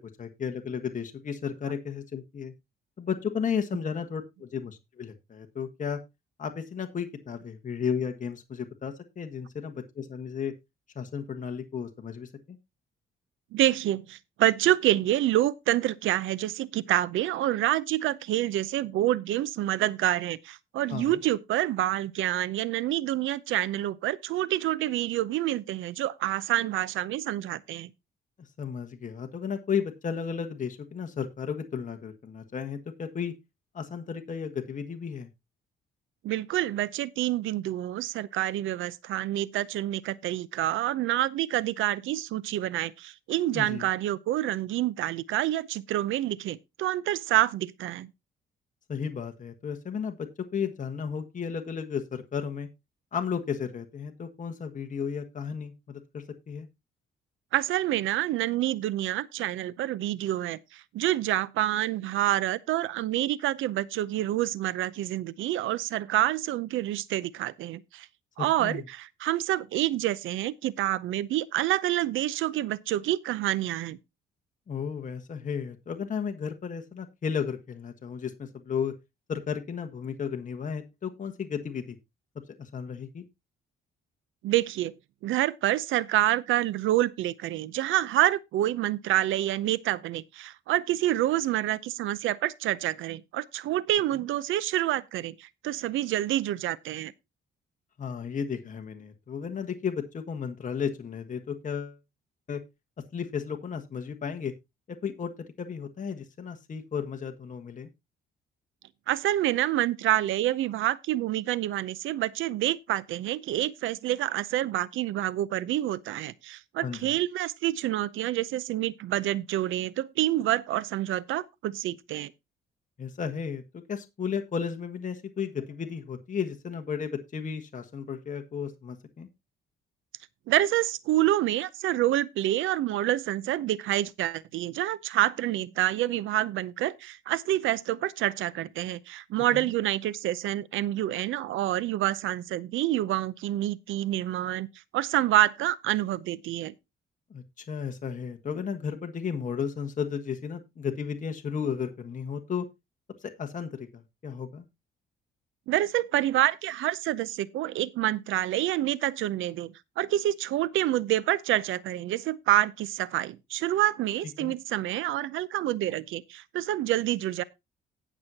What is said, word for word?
पूछा कि अलग-अलग देशों की सरकारें कैसे चलती है। तो बच्चों को ना ये समझाना थोड़ा मुझे मुश्किल भी लगता है। तो क्या आप ऐसी ना कोई किताबें, वीडियो या गेम्स मुझे बता सकते हैं जिनसे ना बच्चे आसानी से शासन प्रणाली को समझ भी सकें? देखिए, बच्चों के लिए लोकतंत्र क्या है जैसी किताबें और राज्य का खेल जैसे बोर्ड गेम्स मददगार हैं। और हाँ। यूट्यूब पर बाल ज्ञान या नन्ही दुनिया चैनलों पर छोटे छोटे वीडियो भी मिलते हैं जो आसान भाषा में समझाते हैं। समझ गया। तो अगर ना कोई बच्चा अलग-अलग देशों की ना सरकारों की तुलना अगर करना चाहे तो क्या कोई आसान तरीका या गतिविधि भी है? बिल्कुल, बच्चे तीन बिंदुओं सरकारी व्यवस्था, नेता चुनने का तरीका और नागरिक अधिकार की सूची बनाएं। इन जी। जानकारियों को रंगीन तालिका या चित्रों में लिखें तो अंतर साफ दिखता है। सही बात है। तो ऐसे में ना बच्चों को ये जानना हो कि अलग-अलग सरकारों में आम लोग कैसे रहते हैं, तो कौन-सा वीडियो या कहानी मदद कर सकती है? असल में ना नन्ही दुनिया चैनल पर वीडियो है जो जापान, भारत और अमेरिका के बच्चों की रोजमर्रा की जिंदगी और सरकार से उनके रिश्ते दिखाते हैं। सच और में? हम सब एक जैसे हैं किताब में भी अलग अलग देशों के बच्चों की कहानियां हैं। ओह! वैसा है। तो अगर ना मैं घर पर ऐसा ना खेल अगर खेलना चाहूँ जिसमें सब लोग सरकार की ना भूमिका अगर निभाएँ, तो कौन-सी गतिविधि सबसे आसान रहेगी? देखिए, घर पर सरकार का रोल प्ले करें जहां हर कोई मंत्रालय या नेता बने और किसी रोजमर्रा की समस्या पर चर्चा करें और छोटे मुद्दों से शुरुआत करें तो सभी जल्दी जुड़ जाते हैं। हाँ, ये देखा है मैंने। तो अगर ना देखिए बच्चों को मंत्रालय चुनने दें, तो क्या असली फैसलों को ना समझ भी पाएँगे? या कोई और तरीका भी होता है जिससे ना सीख और मज़ा दोनों मिले? असल में ना मंत्रालय या विभाग की भूमिका निभाने से बच्चे देख पाते हैं कि एक फैसले का असर बाकी विभागों पर भी होता है। और हाँ जी। खेल में असली चुनौतियां जैसे सीमित बजट जोड़ें तो टीम वर्क और समझौता खुद सीखते हैं। ऐसा है, तो क्या स्कूल या कॉलेज में भी ना ऐसी कोई गतिविधि होती है जिससे ना बड़े बच्चे भी शासन प्रक्रिया को समझ सकें? दरअसल स्कूलों में अक्सर रोल प्ले और मॉडल संसद दिखाई जाती है जहां छात्र नेता या विभाग बनकर असली फैसलों पर चर्चा करते हैं। Model ji. United session M you N और युवा सांसद भी युवाओं की नीति निर्माण और संवाद का अनुभव देती है। अच्छा ऐसा है। तो अगर ना घर पर देखिए मॉडल संसद जैसी ना गतिविधियाँ शुरू अगर करनी हो तो सबसे आसान तरीका क्या होगा? दरअसल परिवार के हर सदस्य को एक मंत्रालय या नेता चुनने दें और किसी छोटे मुद्दे पर चर्चा करें जैसे पार्क की सफाई। शुरुआत में ठीक है। सीमित समय और हल्का मुद्दे रखें तो सब जल्दी जुड़ जाए।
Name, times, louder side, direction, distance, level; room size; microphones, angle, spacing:
voice 1, 0.2-2.5 3.0-6.0 6.4-10.5 10.9-12.6 20.9-21.2 28.6-33.4 33.7-35.3 43.5-43.9 48.9-52.7 53.1-56.7 68.4-68.8 74.7-79.0 79.3-82.0 82.6-83.2 98.0-102.0 102.5-102.6 103.1-104.5 104.9-105.3 105.6-107.9 116.8-117.1 123.0-129.3 139.5-139.7 147.3-152.7 153.2-154.6 164.4-164.5, left 7 dB, 40° left, 1.4 m, -34 dB
voice 2, 13.5-27.9 36.2-48.1 57.5-68.1 68.4-74.0 84.4-84.9 85.2-97.1 109.1-122.3 130.5-144.7 144.9-146.7 155.7-167.4, right 14 dB, 85° right, 0.6 m, -27 dB
18.0 x 6.2 x 2.8 m
cardioid pair, 90°, 20 cm